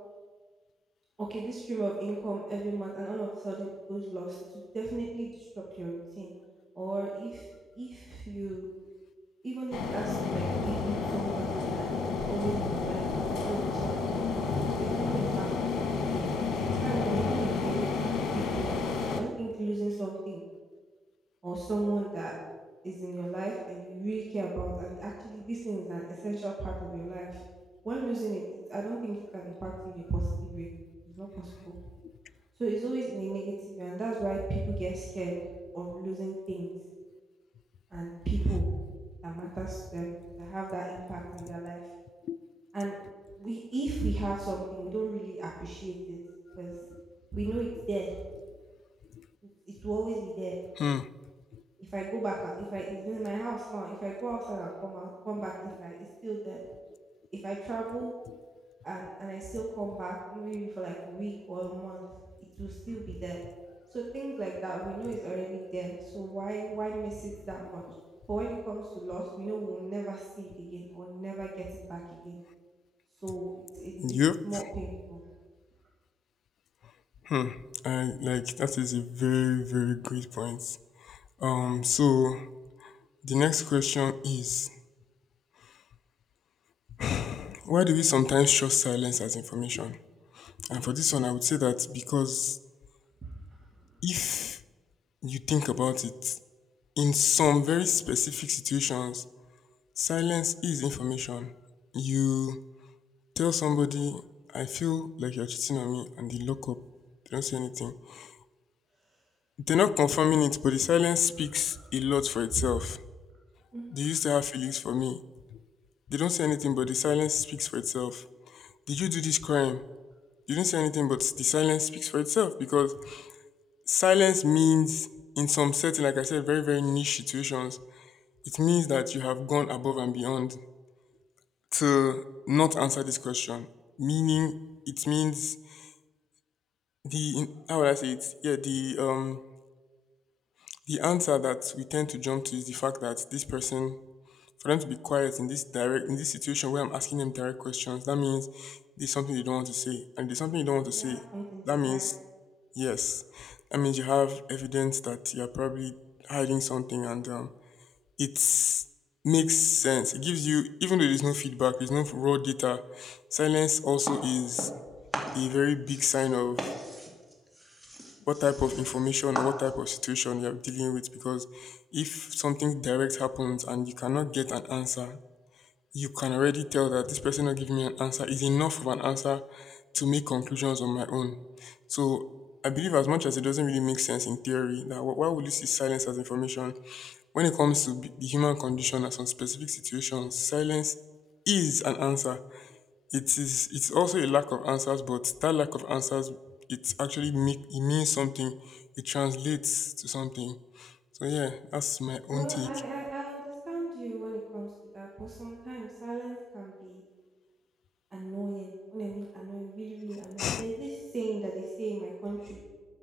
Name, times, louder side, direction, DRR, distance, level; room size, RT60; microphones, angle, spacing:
voice 1, 1.2-6.3 6.8-7.5 7.8-8.7 9.4-14.5 14.8-16.3 16.6-18.7 19.2-20.4 21.4-22.3 22.8-27.4 27.8-28.4 28.7-30.7 31.1-31.7 32.6-35.3 35.7-36.7 37.9-38.7 39.2-41.8 42.7-43.0 43.4-46.2 46.6-46.7 47.3-48.2 49.8-50.6 51.8-56.6 57.4-58.1 58.8-62.0 62.6-63.4 63.9-67.8 68.3-72.4 73.2-74.2 74.4-75.2 93.2-93.3 111.7-111.8 112.6-112.7 113.7-114.1 150.9-152.1 202.3-207.0 208.1-212.6, right 2 dB, 30° right, -3 dB, 2.2 m, -36 dB
Dark background ambience, 9.7-19.2, left 4 dB, 85° left, 1.6 m, -30 dB
voice 2, 50.8-51.1 74.0-74.6 77.3-82.5 82.8-82.9 83.2-84.7 87.0-90.0 90.3-92.6 94.0-94.6 95.2-96.4 97.0-99.2 100.0-101.5 101.9-102.6 103.4-104.2 104.5-106.8 107.3-108.3 109.7-113.0 113.9-115.2 115.5-115.6 116.1-118.2 118.5-119.8 120.5-123.3 123.9-125.1 125.4-128.1 128.5-130.6 131.7-133.7 134.0-134.6 134.9-135.9 137.0-139.4 140.9-144.0 144.6-151.2 151.7-152.1 152.8-155.9 156.2-157.5 158.2-158.8 159.2-164.7 165.3-166.7 168.3-175.2 175.9-181.3 181.6-182.3 182.6-190.9 191.5-192.7 193.1-196.4 196.7-200.9 201.2-202.7 210.4-210.6, left 8 dB, 65° left, 16 dB, 0.4 m, -28 dB
sound 1, 164.0-164.9 165.1-170.0, right 1 dB, 5° right, 2.3 m, -38 dB
12.5 x 7.1 x 7.6 m, 1.4 s
cardioid pair, 140°, 0 cm